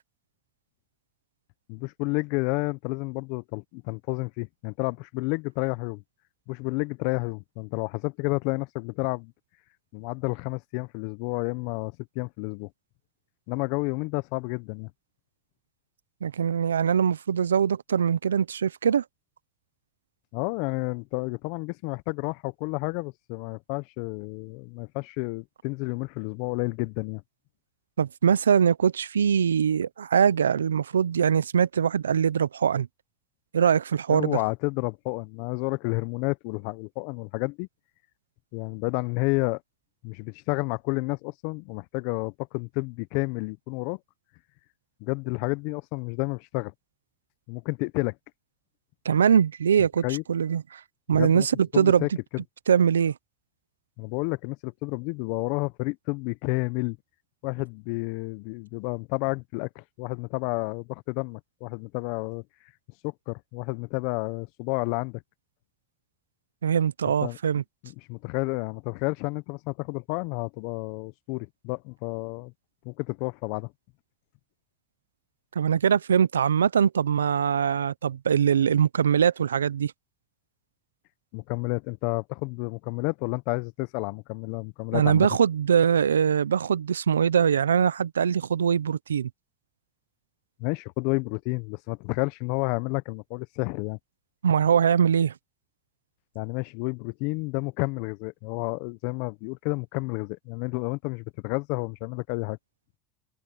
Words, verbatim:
البوش بول ليج ده انت لازم برضو تل- تنتظم فيه، يعني تلعب بوش بول ليج تريح يوم، بوش بول ليج تريح يوم. فانت لو حسبت كده هتلاقي نفسك بتلعب بمعدل خمس ايام في الاسبوع يا اما ست ايام في الاسبوع. انما جو يومين ده صعب جدا يعني. لكن يعني انا المفروض ازود اكتر من كده، انت شايف كده؟ اه يعني انت طبعا جسمي محتاج راحة وكل حاجة، بس ما ينفعش ما ينفعش تنزل يومين في الاسبوع، قليل جدا يعني. طب مثلا يا كوتش، في حاجة المفروض، يعني سمعت واحد قال لي اضرب حقن، ايه رأيك في الحوار ده؟ اوعى تضرب حقن، انا عايز اقول لك الهرمونات والح- والحقن والحاجات دي، يعني بعيد عن ان هي مش بتشتغل مع كل الناس اصلا، ومحتاجة طاقم طبي كامل يكون وراك. بجد الحاجات دي اصلا مش دايما بتشتغل، وممكن تقتلك. كمان ليه يا كوتش متخيل؟ كل ده؟ امال بجد الناس اللي ممكن تقوم بتضرب دي ساكت بت- كده. بتعمل ايه؟ انا بقول لك الناس اللي بتضرب دي بيبقى وراها فريق طبي كامل. واحد بي... بي- بيبقى متابعك في الاكل، واحد متابع ضغط دمك، واحد متابع السكر، واحد متابع الصداع اللي عندك. فهمت، اه انت فهمت. مش متخيل، يعني ما تتخيلش ان انت مثلا هتاخد الحقن هتبقى اسطوري، لا انت ممكن تتوفى بعدها. طب انا كده فهمت عامة. طب ما طب ال- ال- المكملات والحاجات دي؟ مكملات، انت بتاخد مكملات ولا انت عايز تسأل عن مكملات مكملات انا عامة؟ باخد آه، باخد اسمه ايه ده، يعني انا حد قال لي خد واي بروتين. ماشي، خد واي بروتين، بس ما تتخيلش ان هو هيعمل لك المفعول السحري يعني. امال هو هيعمل ايه؟ يعني ماشي، الواي بروتين ده مكمل غذائي، هو زي ما بيقول كده مكمل غذائي، يعني لو انت مش بتتغذى هو مش هيعمل لك اي حاجة.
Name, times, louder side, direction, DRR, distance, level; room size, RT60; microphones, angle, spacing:
voice 1, 1.7-6.0 6.5-9.3 9.9-12.7 13.5-14.9 20.3-27.2 34.1-37.7 38.5-39.6 40.0-44.0 45.0-46.7 47.5-48.2 50.0-50.2 51.1-51.5 51.7-52.1 54.0-57.0 57.4-62.4 63.0-65.2 67.2-67.4 67.8-72.5 72.8-73.7 81.3-85.3 90.6-94.0 96.3-102.6, left 28 dB, 65° left, 1.2 m, -30 dB
voice 2, 16.2-19.0 28.0-32.9 33.5-34.4 49.0-50.0 50.3-50.8 51.1-52.1 52.7-53.1 66.6-67.6 75.5-79.9 84.9-89.3 94.4-95.3, right 8 dB, 90° right, 0.8 m, -22 dB
open air
hypercardioid pair, 80°, 0 cm